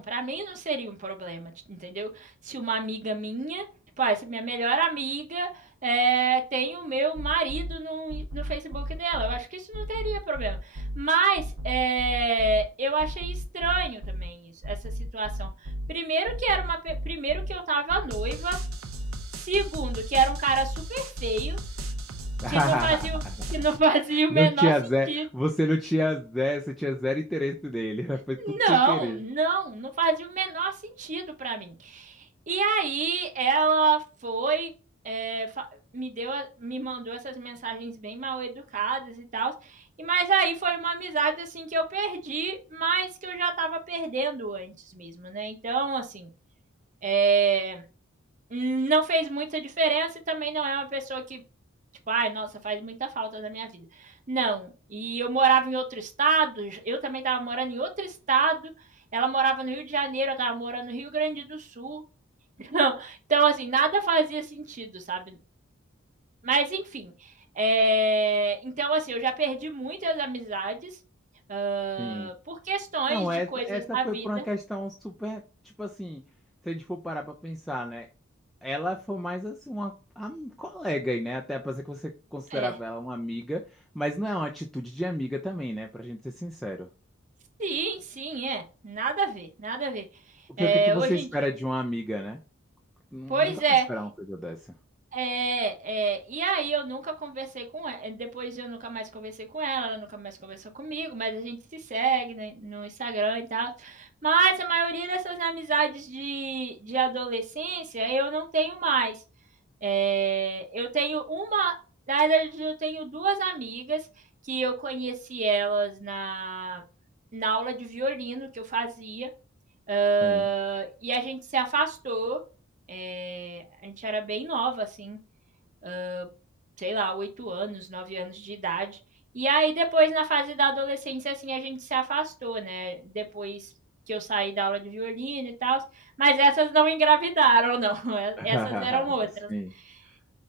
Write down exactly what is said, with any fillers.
Pra mim não seria um problema, entendeu? Se uma amiga minha, tipo, ah, se minha melhor amiga é, tem o meu marido no, no Facebook dela, eu acho que isso não teria problema. Mas é, eu achei estranho também isso, essa situação. Primeiro que era uma, primeiro que eu tava noiva, segundo que era um cara super feio. Que não fazia, que não fazia o menor sentido. Zero, você não tinha zero, você tinha zero interesse nele. Foi tudo não, não, não fazia o menor sentido pra mim. E aí ela foi, é, me, deu, me mandou essas mensagens bem mal educadas e tal. Mas aí foi uma amizade assim que eu perdi, mas que eu já tava perdendo antes mesmo, né? Então, assim, é, não fez muita diferença e também não é uma pessoa que tipo, ai, nossa, faz muita falta na minha vida. Não, e eu morava em outro estado, eu também tava morando em outro estado, ela morava no Rio de Janeiro, eu tava morando no Rio Grande do Sul. Não, então, assim, nada fazia sentido, sabe? Mas, enfim, é... então, assim, eu já perdi muitas amizades uh, por questões Não, de essa, coisas essa na vida. Essa foi por uma questão super, tipo assim, se a gente for parar pra pensar, né? Ela foi mais assim, uma, uma colega aí, né? Até pra ser que você considerava é. ela uma amiga, mas não é uma atitude de amiga também, né? Pra gente ser sincero. Sim, sim, é. Nada a ver, nada a ver. Porque, é, o que, que você hoje... espera de uma amiga, né? Pois não é. Esperar uma coisa dessa. É, é, e aí eu nunca conversei com ela, depois eu nunca mais conversei com ela, ela nunca mais conversou comigo, mas a gente se segue, né, no Instagram e tal. Mas a maioria dessas amizades de, de adolescência eu não tenho mais. É, eu tenho uma, na verdade eu tenho duas amigas que eu conheci elas na, na aula de violino que eu fazia, uh, e a gente se afastou. É, a gente era bem nova, assim, uh, sei lá, oito anos, nove anos de idade. E aí, depois, na fase da adolescência, assim, a gente se afastou, né? Depois que eu saí da aula de violino e tal. Mas essas não engravidaram, não. Essas eram outras. Sim.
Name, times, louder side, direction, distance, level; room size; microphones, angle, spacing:
voice 1, 0.0-3.6 4.0-14.8 15.1-15.5 15.9-18.6 19.4-21.6 22.5-23.2 23.5-24.7 25.1-25.2 28.4-32.2 32.5-34.7 35.0-35.7 35.9-46.3 47.0-47.8 48.5-51.4 52.1-58.7 59.1-62.0 62.6-65.4 66.4-67.1 67.6-70.9 71.5-74.4 82.5-82.7 87.6-90.0 90.6-91.3 93.3-93.9 95.1-101.6 101.9-109.2 109.8-111.8 112.1-114.0 114.4-116.8 117.3-119.3 119.9-122.4 122.9-125.2 125.8-126.3 126.8-129.0 129.3-133.7 134.1-139.5, right 4 dB, 35° right, 0.7 m, -27 dB
sound 1, 7.2-7.7 8.1-9.4 9.7-11.0 11.4-12.6 13.0-14.3 14.6-15.9 16.3-17.5 17.9-23.8, equal, 85° right, 0.6 m, -34 dB
voice 2, 22.4-23.6 24.3-29.2 72.0-72.3 73.1-75.4 75.8-76.2 76.6-78.1 78.6-86.9 90.6-92.4 93.1-93.5 93.9-94.6 120.2-120.5 138.4-139.1 139.5-139.7, equal, ahead, 0.3 m, -30 dB
5.3 x 2.6 x 3.2 m
head